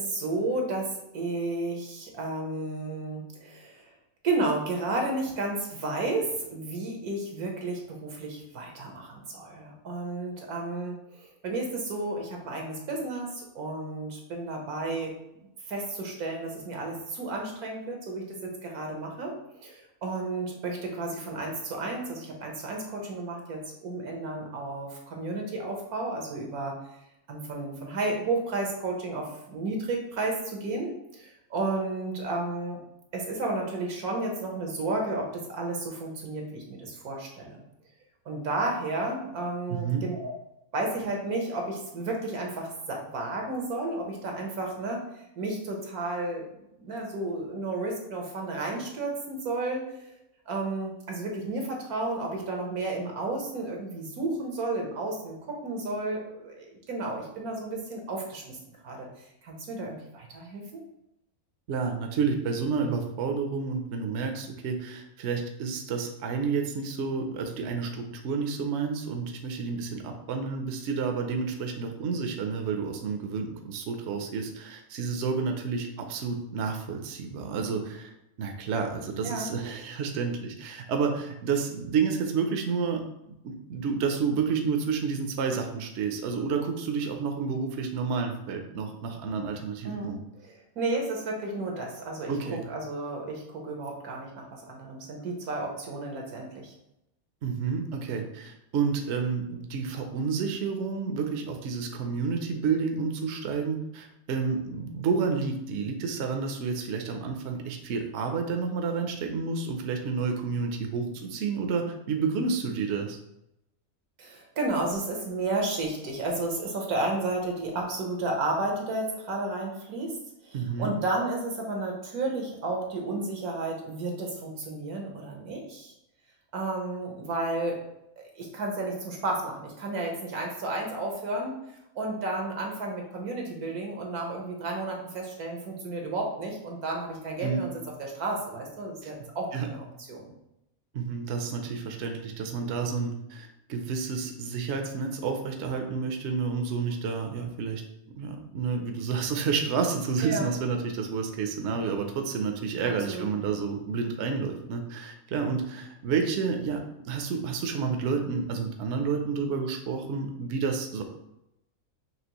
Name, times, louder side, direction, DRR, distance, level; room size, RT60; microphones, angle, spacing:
voice 1, 0.0-3.9 4.2-15.1 15.7-26.7 27.3-32.8 33.1-37.6 38.2-40.3 40.7-45.0 45.4-49.9 50.5-58.6 58.8-59.1 59.4-60.8 79.2-79.5 89.8-96.7 114.2-120.1 120.4-125.9 126.5-127.8 128.2-131.7 131.9-137.7 138.0-139.8 140.1-140.3 150.2-150.5 152.8-153.3, right 2 dB, 85° right, 0 dB, 1.5 m, -32 dB
voice 2, 39.7-40.0 61.7-78.1 78.4-83.0 83.4-90.2 92.3-92.6 97.4-113.2 120.5-120.9 137.4-137.7 139.0-139.1 139.5-139.7 140.9-147.8 148.2-161.0, right 5 dB, 60° right, 4 dB, 0.8 m, -30 dB
6.0 x 3.0 x 2.9 m, 0.85 s
omnidirectional pair, 1.5 m